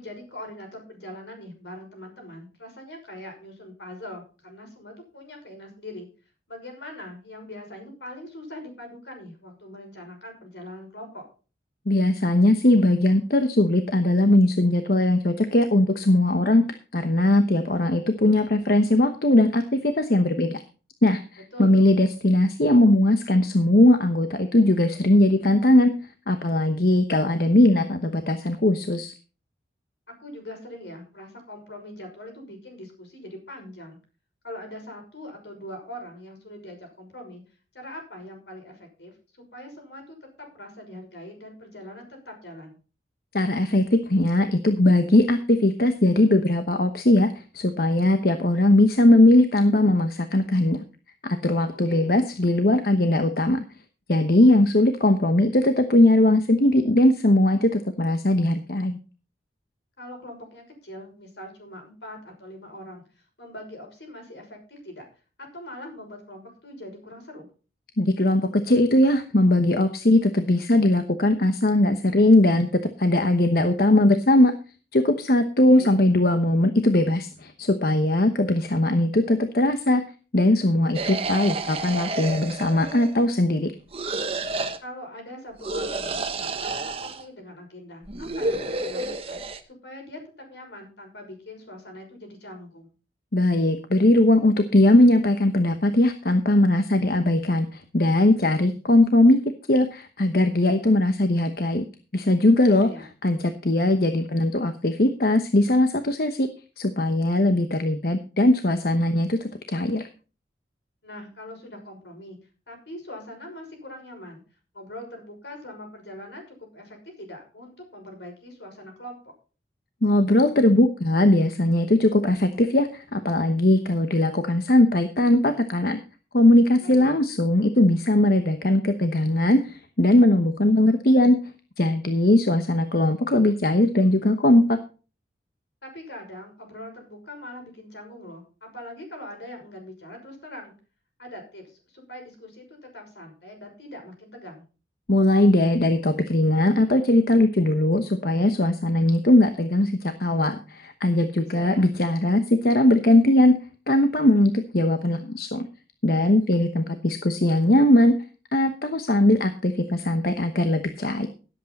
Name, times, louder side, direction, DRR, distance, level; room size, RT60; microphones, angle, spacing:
voice 1, 0.0-6.1 6.5-11.2 21.5-21.9 30.2-34.0 34.4-37.4 37.7-39.1 39.5-42.8 51.8-52.1 60.0-65.0 65.4-67.5 75.7-76.0 84.8-92.9 102.6-103.1 111.0-112.4 112.7-114.4 114.7-119.2 126.8-127.1 135.8-140.7 141.2-144.6 151.4-151.9, left 1 dB, 80° left, 3 dB, 6.3 m, -42 dB
voice 2, 11.9-20.6 21.0-25.9 26.3-29.1 43.3-47.3 47.5-50.8 51.2-53.6 54.1-59.0 68.0-72.7 73.0-74.5 74.9-80.0 80.3-83.7 93.3-99.4 99.7-101.8 102.1-102.9 103.2-106.5 106.8-110.0 120.0-126.0 126.3-131.4 131.8-134.8 145.1-153.5 153.9-155.7 156.0-158.1 158.5-161.3, left 1 dB, 55° left, 8 dB, 1.0 m, -20 dB
sound 1, 80.9-83.2 83.9-84.8 85.6-87.2 88.1-89.6, right 2 dB, 35° right, 1.2 m, -30 dB
16.5 x 8.4 x 4.2 m, 0.35 s
head